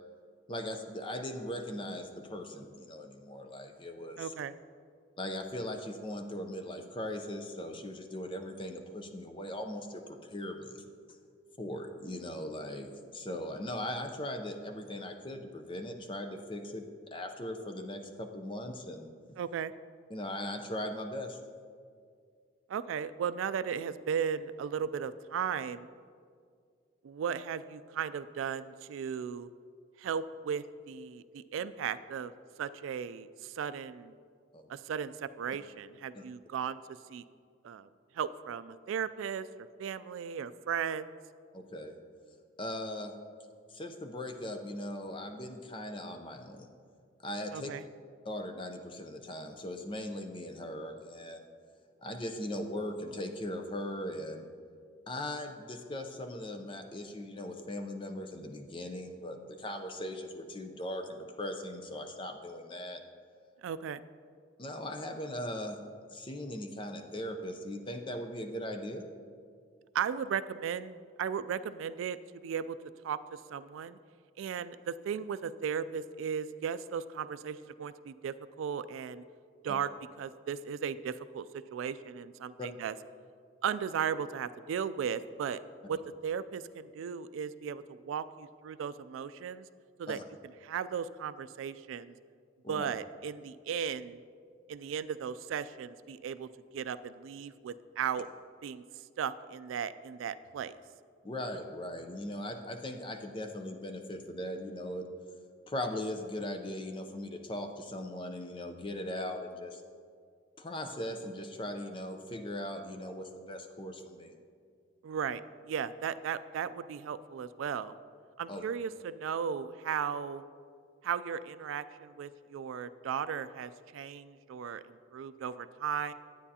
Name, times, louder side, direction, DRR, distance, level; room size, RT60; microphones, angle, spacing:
voice 1, 0.5-4.3 5.2-10.8 11.6-19.1 20.1-21.4 34.5-34.7 36.1-36.2 41.5-41.9 42.6-43.1 43.7-46.7 47.2-47.7 48.2-51.4 52.0-54.4 55.1-63.0 64.6-65.8 66.1-69.1 79.7-79.8 82.6-82.7 85.9-86.0 90.1-90.2 92.6-92.9 101.2-105.1 105.7-109.8 110.6-114.3 118.5-118.6, left 1 dB, 25° left, 5 dB, 0.6 m, -39 dB
voice 2, 4.2-4.5 19.4-19.7 22.7-25.9 27.0-29.5 30.0-32.3 32.6-34.1 34.7-36.8 37.1-37.2 37.6-37.9 38.2-39.5 39.8-41.1 47.5-47.8 63.6-64.0 69.9-72.2 72.4-72.8 73.0-73.2 73.5-74.0 74.4-79.2 79.6-79.9 80.2-82.9 83.6-85.6 85.9-89.7 90.0-90.2 90.6-92.1 92.7-94.2 94.7-96.5 96.7-98.3 98.6-98.8 99.2-100.7 115.0-118.0 118.4-120.4 121.0-126.1, right 7 dB, 85° right, 14 dB, 0.3 m, -36 dB
12.0 x 8.9 x 2.8 m, 2.1 s
head